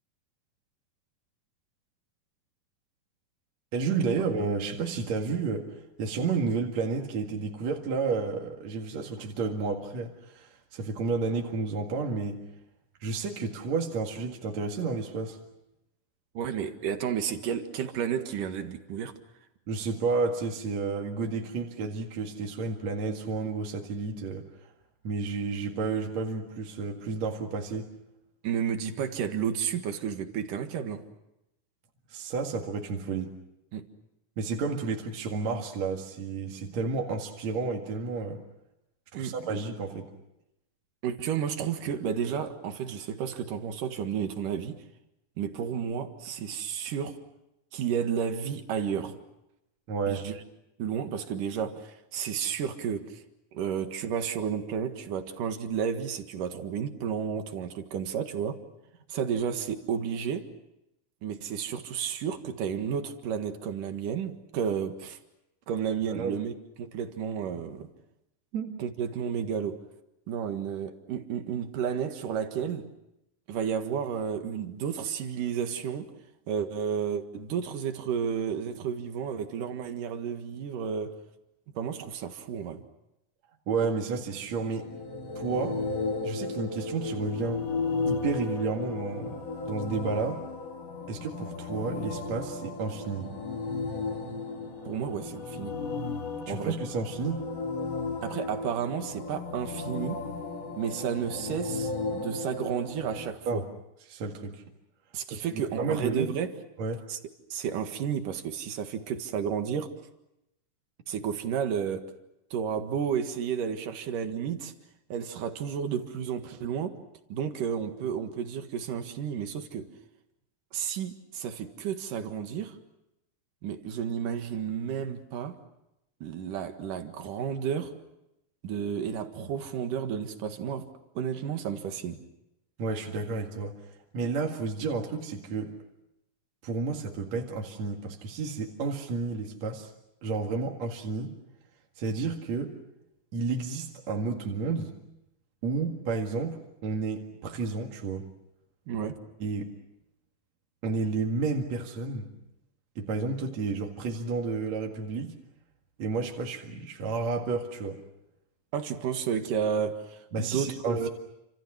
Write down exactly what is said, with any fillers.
Et Jules, d'ailleurs, euh, je sais pas si tu as vu, euh, il y a sûrement une nouvelle planète qui a été découverte là. Euh, j'ai vu ça sur TikTok. Bon, après, ça fait combien d'années qu'on nous en parle, mais je sais que toi, c'était un sujet qui t'intéressait dans l'espace. Ouais, mais et attends, mais c'est quelle, quelle planète qui vient d'être découverte? Je sais pas, tu sais, c'est euh, Hugo Décrypte qui a dit que c'était soit une planète, soit un nouveau satellite, euh, mais j'ai j'ai pas, j'ai pas vu plus, euh, plus d'infos passer. Ne me dis pas qu'il y a de l'eau dessus parce que je vais péter un câble, hein. Ça, ça pourrait être une folie. Mm. Mais c'est comme tous les trucs sur Mars, là, c'est c'est tellement inspirant et tellement. Euh, je trouve ça Mm. magique en fait. Donc, tu vois, moi je trouve que, bah déjà, en fait, je sais pas ce que t'en penses, toi, tu vas me donner ton avis, mais pour moi, c'est sûr qu'il y a de la vie ailleurs. Et je Ouais. dirais plus loin parce que déjà, c'est sûr que euh, tu vas sur une autre planète, tu vas, quand je dis de la vie, c'est tu vas trouver une plante ou un truc comme ça, tu vois. Ça, déjà, c'est obligé, mais c'est surtout sûr que tu as une autre planète comme la mienne, que, pff, comme la mienne, le Alors, mec complètement, euh, complètement mégalo. Non, une, une, une planète sur laquelle va y avoir euh, une d'autres civilisations, euh, euh, d'autres êtres, euh, êtres vivants avec leur manière de vivre. euh. Enfin, moi, je trouve ça fou, en vrai. ouais, mais ça c'est sûr. Mais toi, je sais qu'il y a une question qui revient hyper régulièrement dans, dans ce débat-là. Est-ce que pour toi, l'espace c'est infini? Pour moi, ouais, c'est infini. Tu En penses vrai. que c'est infini? Après, apparemment, c'est pas infini, mais ça ne cesse de s'agrandir à chaque fois. Ah, c'est ça le truc. Ce qui Parce fait qu'il y a pas qu'en mal de vrai de monde. vrai, Ouais. c'est c'est infini, parce que si ça fait que de s'agrandir, c'est qu'au final, euh, t'auras beau essayer d'aller chercher la limite, elle sera toujours de plus en plus loin. Donc, euh, on peut, on peut dire que c'est infini. Mais sauf que si ça fait que de s'agrandir, mais je n'imagine même pas la, la grandeur de, et la profondeur de l'espace. Moi, honnêtement, ça me fascine. Ouais, je suis d'accord avec toi. Mais là, faut se dire un truc, c'est que pour moi, ça peut pas être infini. Parce que si c'est infini l'espace, genre vraiment infini, ça veut dire que il existe un autre monde où, par exemple, on est présent, tu vois, Ouais. et on est les mêmes personnes. Et par exemple, toi, t'es genre président de la République, et moi, je sais pas, je suis, je suis un rappeur, tu vois. Ah, tu penses euh, qu'il y a Bah si c'est d'autres... euh, infini.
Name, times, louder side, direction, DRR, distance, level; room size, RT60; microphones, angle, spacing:
voice 1, 3.7-12.5 13.0-15.4 19.7-24.5 25.0-27.9 32.1-33.3 34.4-38.4 39.1-40.1 49.9-50.2 66.1-66.4 68.5-68.7 83.7-84.9 85.4-85.8 86.2-87.7 88.1-90.5 91.1-93.3 96.5-97.5 103.5-103.7 104.1-104.6 105.3-105.4 105.8-106.3 106.8-107.0 132.8-135.7 136.6-139.9 140.2-141.3 142.0-142.8 143.3-145.0 145.6-148.2 149.4-149.7 150.8-152.3 153.0-155.4 156.0-158.0 160.3-161.1, right 4 dB, 55° right, 1 dB, 3.0 m, -31 dB
voice 2, 16.3-19.1 28.4-31.0 33.7-33.9 39.1-39.6 41.0-44.8 45.4-47.2 47.7-49.2 50.1-50.3 50.8-53.2 53.5-58.6 59.1-60.5 61.2-65.2 65.7-66.5 66.8-67.9 68.8-69.8 70.3-72.9 73.5-76.1 76.5-81.2 81.8-82.8 94.8-95.8 96.5-96.8 98.2-100.2 100.8-103.6 105.1-106.5 107.1-107.2 107.5-109.9 111.1-112.0 112.5-114.7 115.1-117.0 117.3-119.9 120.7-122.8 123.6-125.5 126.2-127.9 128.6-130.9 131.1-132.2 148.9-149.2 158.7-161.1, right 8 dB, 70° right, 6 dB, 3.3 m, -32 dB
sound 1, 84.5-103.3, left 3 dB, 50° left, 4.1 m, -34 dB
30.0 x 27.0 x 6.2 m, 0.87 s
omnidirectional pair, 4.0 m